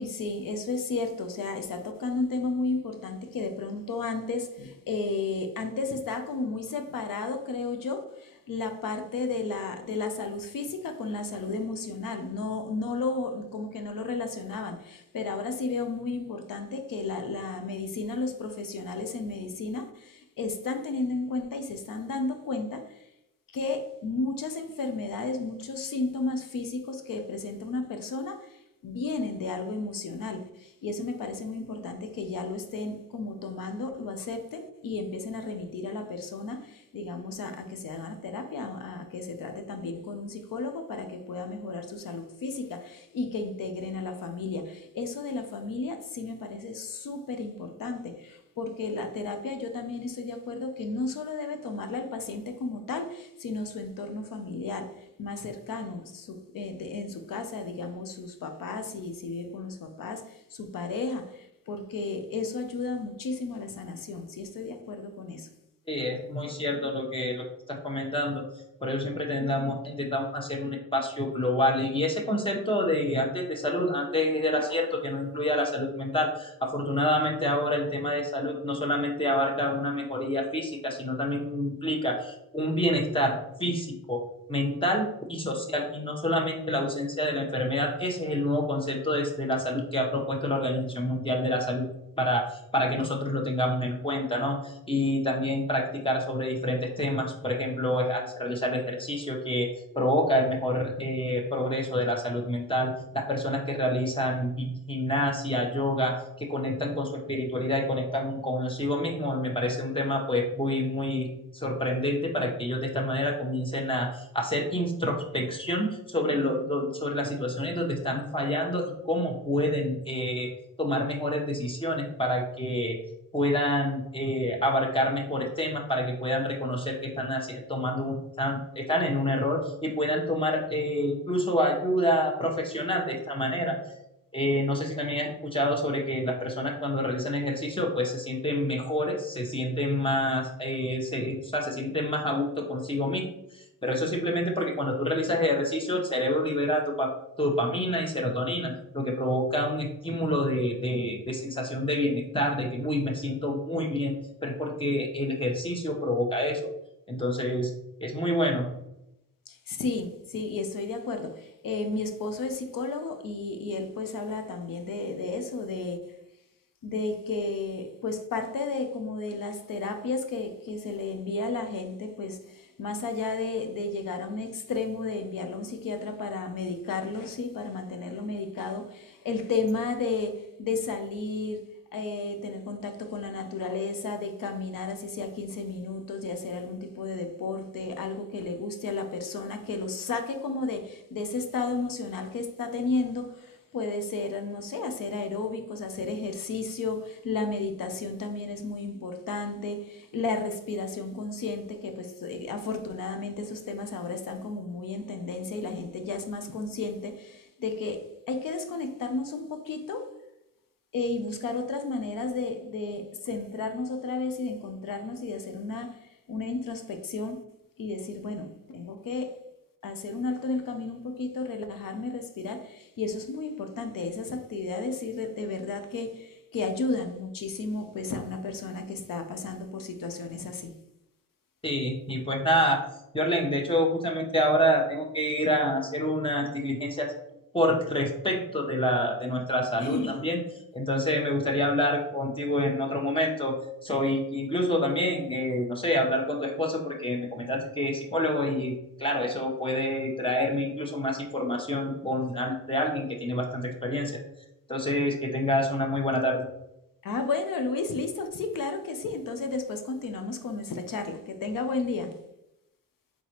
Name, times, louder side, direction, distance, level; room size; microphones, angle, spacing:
voice 1, 0.0-23.0 23.5-65.5 159.5-166.2 166.8-181.6 181.9-210.1 210.9-217.4 217.8-219.4 219.8-230.7 239.8-240.2 257.0-262.2, left 3 dB, 65° left, 0.7 m, -33 dB
voice 2, 65.9-68.4 68.8-84.2 84.5-91.9 92.2-99.7 99.9-111.3 111.5-120.5 120.8-123.0 123.3-133.8 134.3-143.2 143.5-147.1 147.4-154.2 154.4-156.6 157.1-157.7 158.0-158.7 231.6-232.8 233.1-237.1 237.5-240.4 240.7-243.5 243.8-248.7 249.0-254.2 254.7-256.4, left 1 dB, 15° left, 1.0 m, -28 dB
4.0 x 3.7 x 3.0 m
cardioid pair, 65°, 36 cm